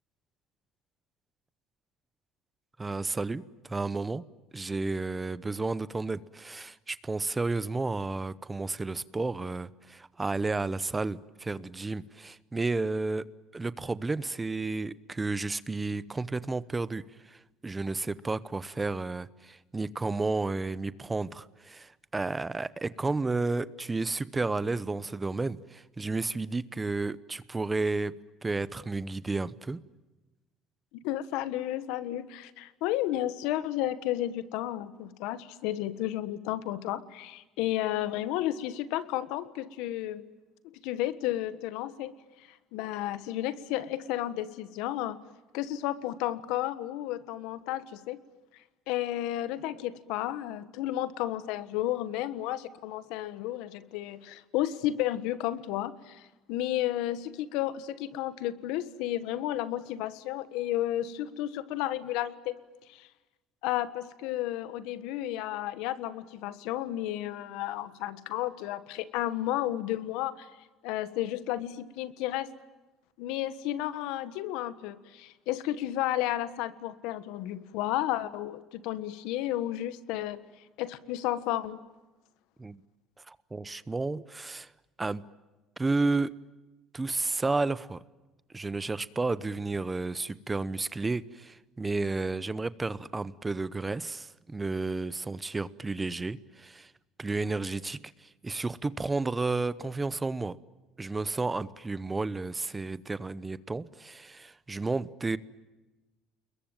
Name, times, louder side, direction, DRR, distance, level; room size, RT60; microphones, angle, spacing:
voice 1, 2.8-4.2 4.5-13.2 13.5-28.1 28.4-29.8 82.6-82.8 83.3-84.7 85.0-85.2 85.8-86.3 86.9-88.0 88.5-96.9 97.2-100.6 101.0-105.4, right 3 dB, 15° right, 17 dB, 0.8 m, -32 dB
voice 2, 31.0-40.2 40.6-42.1 42.7-45.2 45.5-48.2 48.9-62.6 62.9-63.1 63.6-70.5 70.8-72.5 73.2-80.4 80.8-81.8, left 13 dB, 80° left, 14 dB, 1.5 m, -32 dB
28.5 x 22.0 x 9.1 m, 1.1 s
cardioid pair, 125°, 0 cm